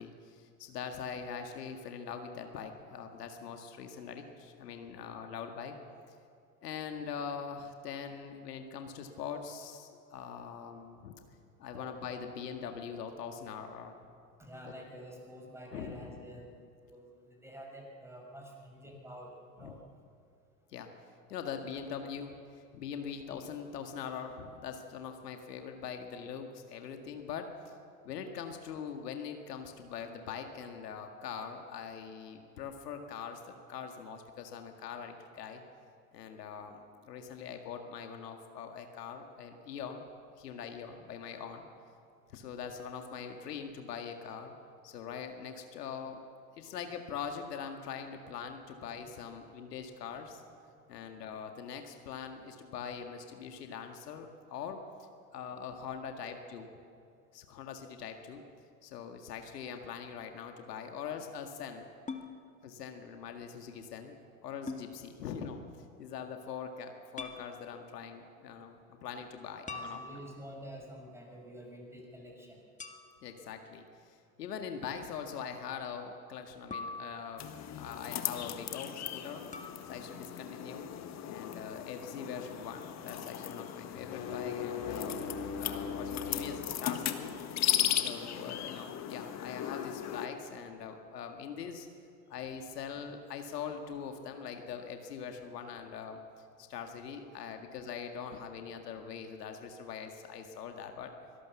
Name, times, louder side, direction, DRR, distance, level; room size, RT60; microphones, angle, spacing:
voice 1, 0.0-5.8 6.6-11.1 11.6-14.0 14.7-14.8 15.7-16.3 19.6-19.7 20.7-20.9 21.3-27.7 28.0-35.6 36.1-40.1 40.4-41.6 42.3-44.5 44.8-46.2 46.6-50.4 50.9-56.7 57.3-58.4 58.8-61.9 62.6-64.2 64.4-65.6 66.0-70.0 73.2-79.4 79.8-80.9 81.3-85.2 85.6-87.3 87.9-91.9 92.3-96.2 96.6-101.1, left 7 dB, 75° left, 5 dB, 2.0 m, -42 dB
voice 2, 14.4-16.5 16.9-19.8 69.6-72.7 88.2-88.4 93.1-93.2, equal, 5° right, 0 dB, 5.9 m, -49 dB
sound 1, 62.1-62.3 64.7-64.9 67.2-67.4 69.7-70.6 72.8-73.4 76.7-77.6 79.5-79.9, left 4 dB, 15° left, 1.8 m, -43 dB
sound 2, 77.4-90.3, left 10 dB, 35° left, 1.6 m, -37 dB
sound 3, 83.9-86.7, left 6 dB, 55° left, 3.1 m, -39 dB
25.0 x 18.0 x 7.1 m, 2.3 s
hypercardioid pair, 85°, 49 cm